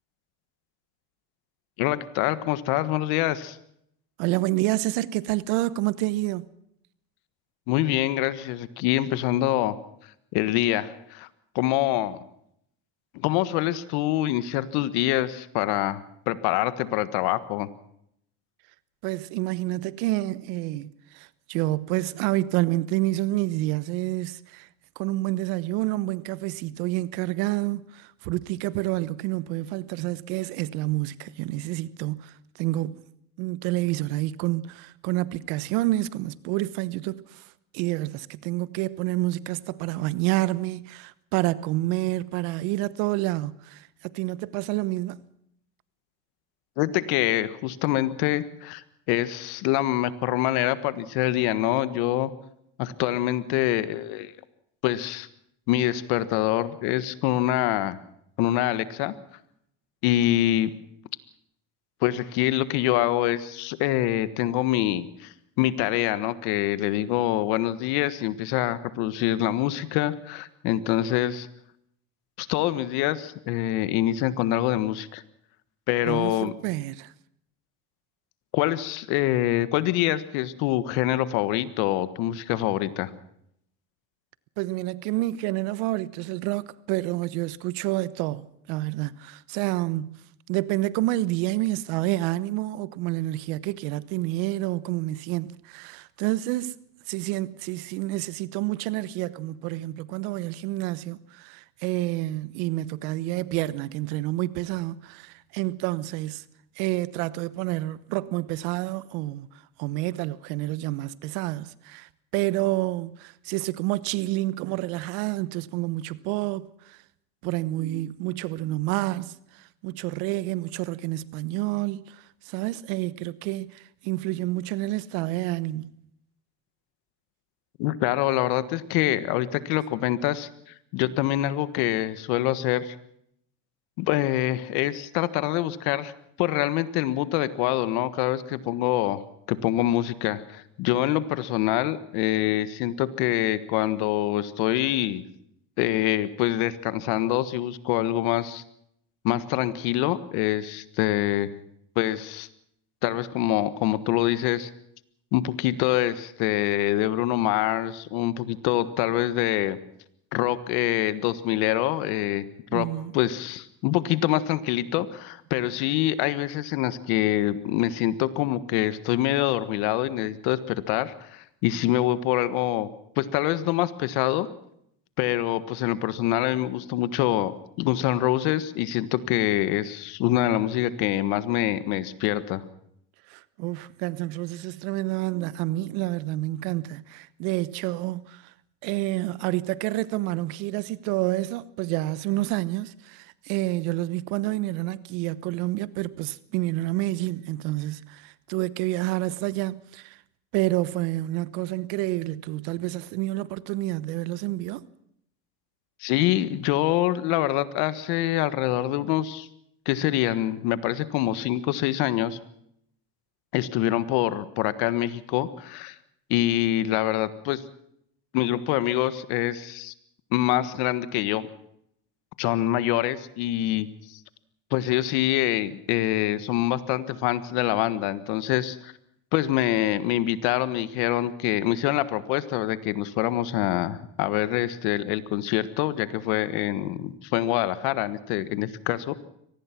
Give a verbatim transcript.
Hola, ¿qué tal? ¿Cómo estás? Buenos días. Hola, buen día, César. ¿Qué tal todo? ¿Cómo te ha ido? Muy bien, gracias. Aquí empezando el día. ¿Cómo, cómo sueles tú iniciar tus días para prepararte para el trabajo? Pues imagínate que eh, yo pues habitualmente inicio mis días es con un buen desayuno, un buen cafecito bien cargado, frutica, pero algo que no puede faltar, ¿sabes qué es? Es la música. Yo necesito, tengo un televisor ahí con, con aplicaciones como Spotify, YouTube, y de verdad es que tengo que poner música hasta para bañarme, para comer, para ir a todo lado. ¿A ti no te pasa lo mismo? Fíjate que justamente es la mejor manera para iniciar el día, ¿no? Yo actualmente, eh, pues mi despertador es con una, con una Alexa. Y pues aquí lo que yo hago es, eh, tengo mi, mi tarea, ¿no? Que le digo buenos días y empieza a reproducir la música. Entonces, pues todos mis días eh, inician con algo de música. Oh, Pero, súper. ¿cuál es, eh, cuál dirías que es tu género favorito o tu música favorita? Pues mira que mi género favorito es el rock, pero yo escucho de todo, la verdad. O sea, mm, depende como el día y mi estado de ánimo o como la energía que quiera tener o como me sienta. Entonces, si, sien- si, si necesito mucha energía, como por ejemplo cuando voy al gimnasio eh, y me toca día de pierna, que entreno muy pesado, entonces eh, trato de poner rock muy pesado o, o metal o géneros ya más pesados. Pero si estoy como chilling, como relajada, entonces pongo mucho pop, por ahí muy, mucho Bruno Mars, mucho reggae, mucho rock en español, ¿sabes? Eh, creo que influye mucho en el estado de ánimo. Claro, la verdad es que ahorita que lo comentas, yo también algo que suelo hacer. Eh, es tratar de buscar pues realmente el mood adecuado, ¿no? Cada vez que pongo que pongo música. Yo en lo personal eh, siento que cuando estoy eh, pues descansando, si busco algo más más tranquilo, este pues tal vez como como tú lo dices, un poquito este de Bruno Mars, un poquito tal vez de rock eh, dos milero, eh, rock Ujú. pues un poquito más tranquilito, pero sí hay veces en las que me siento como que estoy medio adormilado y necesito despertar y sí me voy por algo, pues tal vez no más pesado, pero pues en lo personal a mí me gusta mucho Guns N' Roses y siento que es una de las músicas que más me, me despierta. Uf, Guns N' Roses es tremenda banda. A mí, la verdad, me encanta. De hecho, eh, ahorita que retomaron giras y todo eso, pues ya hace unos años, eh, yo los vi cuando vinieron aquí a Colombia, pero pues vinieron a Medellín, entonces tuve que viajar hasta allá, pero fue una cosa increíble. ¿Tú tal vez has tenido la oportunidad de verlos en vivo? Sí, yo la verdad hace alrededor de unos, ¿qué serían? Me parece como cinco o seis años, estuvieron por, por acá en México. Y la verdad, pues mi grupo de amigos es más grande que yo, son mayores y pues ellos sí eh, eh, son bastante fans de la banda. Entonces, pues me, me invitaron, me dijeron que me hicieron la propuesta de que nos fuéramos a, a ver este el, el concierto, ya que fue en, fue en Guadalajara en este, en este caso.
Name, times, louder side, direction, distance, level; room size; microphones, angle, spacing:
voice 1, 1.8-3.6 7.7-9.8 10.3-11.3 11.5-12.2 13.1-17.7 46.8-52.3 52.8-54.3 54.8-55.3 55.7-58.0 58.4-59.1 60.0-60.7 62.0-71.5 72.4-75.2 75.9-76.5 78.5-83.1 127.8-130.5 130.9-132.9 134.0-136.1 136.4-139.2 139.5-145.2 145.8-148.6 149.2-151.5 151.9-152.5 153.0-154.7 155.3-159.8 160.3-162.4 162.7-162.9 163.1-172.9 173.2-174.5 175.2-182.6 206.0-209.5 209.8-212.4 213.5-215.9 216.3-217.6 218.3-219.9 220.3-221.5 222.4-224.2 224.7-228.9 229.3-239.1, left 14 dB, 75° left, 1.6 m, -25 dB
voice 2, 4.2-6.5 19.0-24.7 25.0-33.0 33.4-37.5 37.7-45.2 76.0-77.1 84.6-90.2 90.5-96.8 97.1-106.4 106.8-109.5 109.8-117.0 117.4-126.0 162.7-163.1 183.3-188.5 188.8-200.2 200.5-204.9, right 17 dB, 80° right, 1.1 m, -28 dB
24.0 x 19.0 x 6.0 m
supercardioid pair, 90°, 38 cm